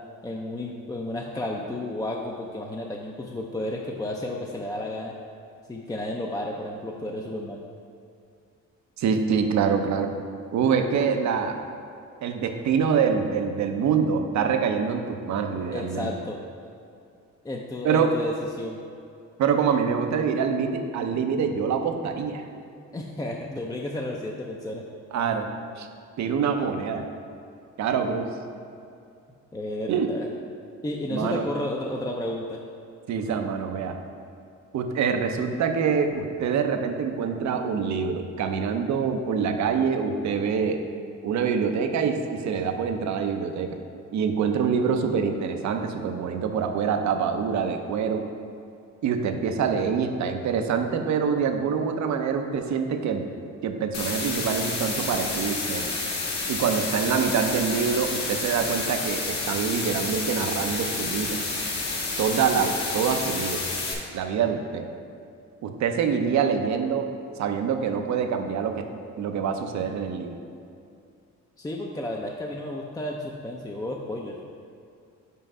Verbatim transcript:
en, un- en una esclavitud o algo, porque imagínate alguien con superpoderes que puede hacer lo que se le da la gana sin que nadie lo pare, por ejemplo, los poderes de Superman. Sí, sí, claro, claro. Uh, es que la, el destino del, del, del mundo está recayendo en tus manos, literalmente. Exacto, en tu, Pero, en tu decisión. pero como a mí me gusta vivir al límite, al límite, yo la apostaría. Duplíquese a las siguientes personas. Ah, tiro una moneda. Claro, pues. Eh, verdad. Y, y no se te Mano, ocurre otra, otra pregunta. sí, esa mano, vea. Ut- eh, resulta que usted de repente encuentra un libro. Caminando por la calle, usted ve una biblioteca y, y se le da por entrar a la biblioteca. Y encuentra un libro súper interesante, súper bonito por afuera, tapa dura, de cuero. Y usted empieza a leer y está interesante, pero de alguna u otra manera usted siente que, que el personaje principal es un tanto parecido a usted. Y cuando está en la mitad del libro, usted se da cuenta que están literalmente narrando su vida. Toda la, toda su vida. La vida de usted. Usted seguiría leyendo sabiendo que no puede cambiar lo que, lo que va a suceder en el libro. Sí, porque la verdad es que a mí no me gusta el suspense, yo veo spoilers.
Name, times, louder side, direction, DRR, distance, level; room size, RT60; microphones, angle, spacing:
voice 1, 0.2-5.1 5.7-7.6 15.7-16.4 17.4-18.8 22.9-24.8 29.5-30.3 30.8-32.6 71.6-74.4, left 1 dB, 10° left, -1 dB, 0.5 m, -32 dB
voice 2, 9.0-10.1 10.5-11.6 12.2-16.1 17.8-18.1 19.4-22.4 25.1-25.5 25.8-25.9 26.2-27.0 27.8-28.3 29.9-30.1 31.1-31.5 33.1-34.0 34.7-40.8 41.2-43.8 44.1-48.2 49.0-53.2 53.6-55.9 56.5-61.4 62.2-63.6 64.1-64.8 65.6-67.1 67.4-68.9 69.2-70.4, right 6 dB, 65° right, 6 dB, 0.7 m, -25 dB
sound 1, 53.9-63.9, left 3 dB, 65° left, 1.5 m, -30 dB
5.6 x 4.8 x 5.4 m, 2.5 s
cardioid pair, 90°, 30 cm